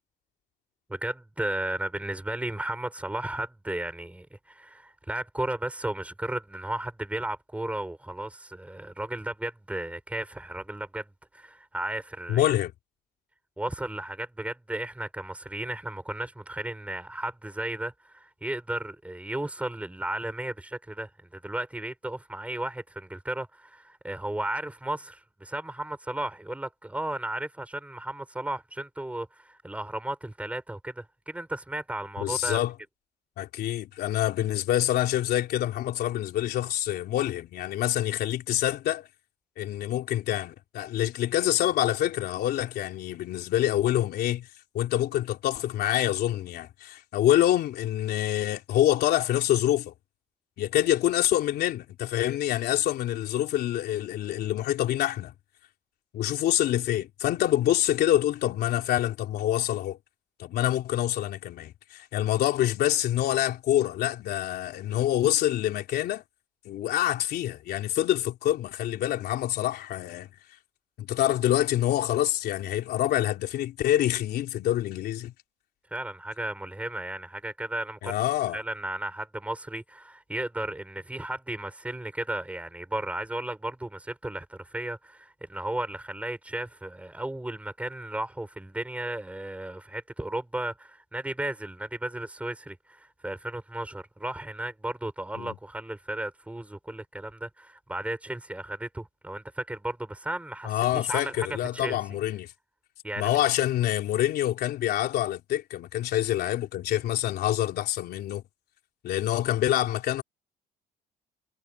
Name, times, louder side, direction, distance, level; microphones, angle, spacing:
voice 1, 0.9-11.1 11.3-12.5 13.6-32.6 75.9-78.2 78.5-101.5 101.7-102.0 103.0-103.4, right 1 dB, 10° right, 6.4 m, -34 dB
voice 2, 12.3-12.7 32.2-32.7 33.4-39.1 39.6-44.5 44.7-49.9 50.6-55.3 56.1-60.0 60.4-66.2 66.7-70.3 71.0-75.3 78.0-78.6 95.4-95.6 100.6-102.5 103.2-108.4 109.0-110.2, left 12 dB, 70° left, 3.6 m, -26 dB
cardioid pair, 110°, 17 cm